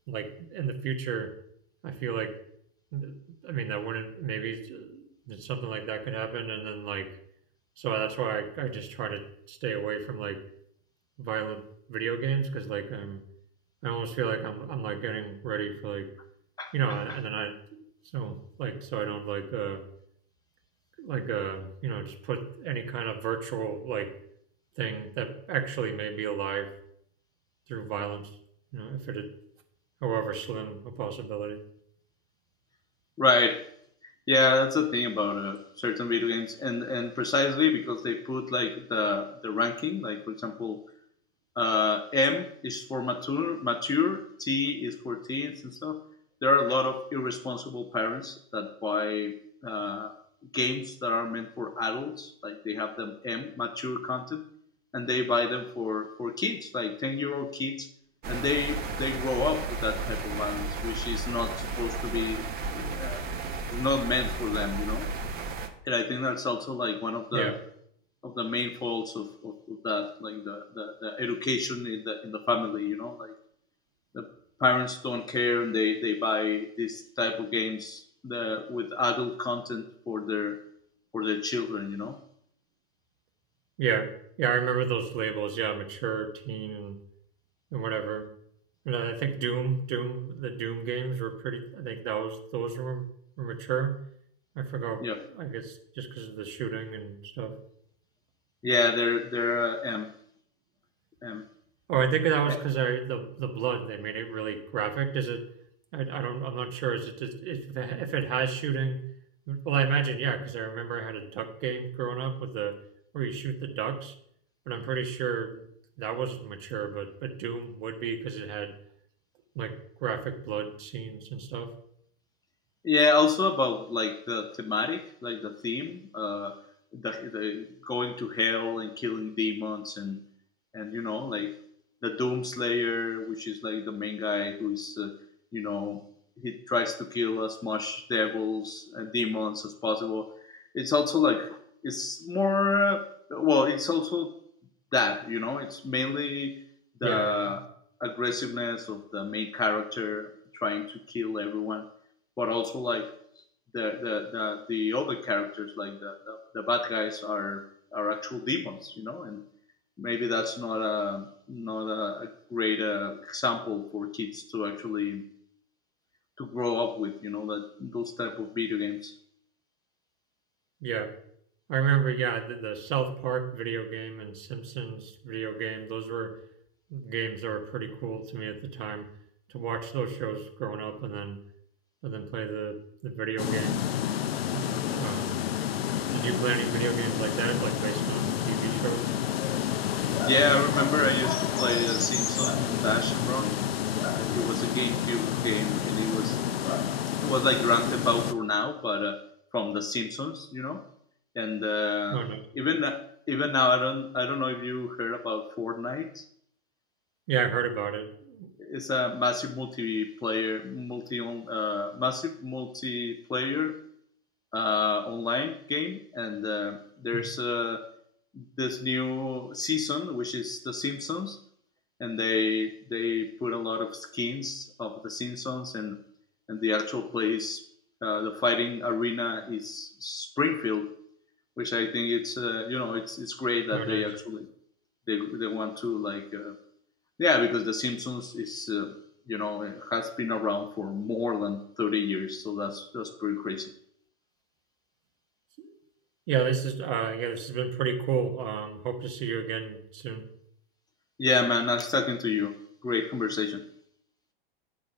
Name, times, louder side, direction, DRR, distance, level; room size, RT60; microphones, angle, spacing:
voice 1, 0.1-1.3 1.8-2.3 2.9-3.2 3.4-7.1 7.8-9.2 9.5-10.4 11.2-11.6 11.9-13.2 13.8-16.1 16.7-17.8 18.1-19.8 21.0-24.1 24.8-26.7 27.7-28.3 28.7-29.3 30.0-31.6 67.3-67.6 83.8-84.1 84.4-87.0 87.7-88.2 88.8-93.0 93.4-93.9 94.5-97.5 101.9-105.4 105.9-109.0 109.5-112.7 113.1-114.1 114.7-115.7 116.0-118.7 119.5-119.7 120.0-121.7 147.0-147.5 170.8-171.1 171.7-176.3 176.9-179.1 179.5-181.4 182.0-182.8 183.0-183.8 184.5-185.4 186.1-189.1 202.1-202.4 207.3-208.5 217.1-217.3 233.7-234.1 245.6-245.8 246.3-250.2, right 7 dB, 55° right, 5 dB, 1.4 m, -31 dB
voice 2, 16.6-17.0 33.2-33.7 34.0-40.8 41.6-46.0 46.4-49.4 49.6-50.1 50.5-54.4 54.9-57.9 58.3-62.5 62.7-63.2 63.7-65.1 65.8-67.5 68.2-73.3 74.1-74.3 74.6-80.6 81.1-82.2 95.0-95.2 98.6-100.1 101.2-101.4 102.5-102.6 122.8-126.6 126.9-130.2 130.7-131.6 132.0-135.1 135.5-136.0 136.4-141.6 141.8-144.3 144.9-146.5 147.0-147.6 148.0-151.8 152.4-153.1 153.7-157.6 157.9-159.4 160.0-165.2 166.4-169.1 190.2-193.6 194.2-196.4 197.2-199.2 199.5-200.8 201.4-202.2 202.6-206.2 208.6-213.8 214.5-217.8 218.3-221.4 222.0-226.0 226.5-227.6 228.0-230.9 231.6-234.5 235.1-236.5 237.2-238.9 239.3-243.7 251.2-252.6 252.8-253.6, left 4 dB, 15° left, 5 dB, 0.6 m, -29 dB
sound 1, 58.2-65.7, right 3 dB, 30° right, 1.0 m, -33 dB
sound 2, 183.4-198.3, left 10 dB, 75° left, 0.6 m, -29 dB
9.3 x 3.7 x 6.5 m, 0.67 s
hypercardioid pair, 105°, 30 cm